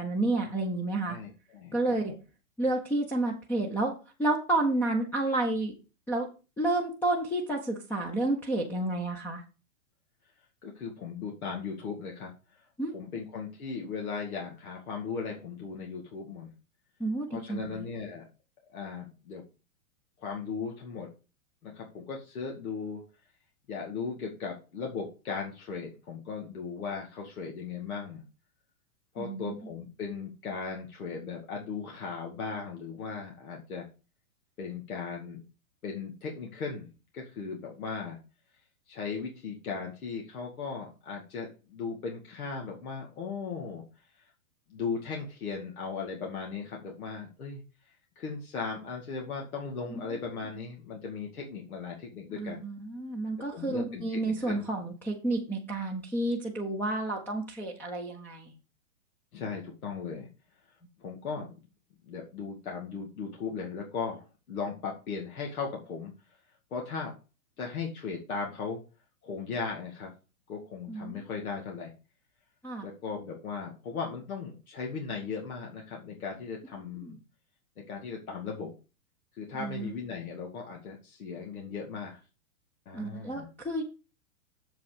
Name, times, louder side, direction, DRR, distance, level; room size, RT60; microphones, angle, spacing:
voice 1, 0.0-1.2 1.7-2.1 2.6-3.9 4.2-5.7 6.1-6.3 6.6-9.4 12.8-12.9 17.0-17.8 29.2-29.5 49.9-50.0 52.3-58.5 70.9-71.2 72.6-72.9 77.0-77.1 79.6-79.9 82.9-83.8, right 2 dB, 5° left, 1 dB, 0.6 m, -30 dB
voice 2, 1.1-1.7 10.6-12.3 12.9-16.5 17.3-18.3 18.7-19.4 20.2-21.1 21.6-23.0 23.7-28.2 29.1-33.9 34.6-35.4 35.8-38.2 38.9-43.8 44.2-44.3 44.7-47.6 48.2-52.6 53.5-54.7 59.3-60.3 61.0-61.5 62.0-66.1 66.7-67.1 67.6-68.8 69.2-70.1 70.5-71.9 72.8-77.2 77.8-78.7 79.4-82.2 82.9-83.5, left 5 dB, 85° left, 0 dB, 2.3 m, -37 dB
7.3 x 5.5 x 5.1 m, 0.32 s
hypercardioid pair, 150°, 42 cm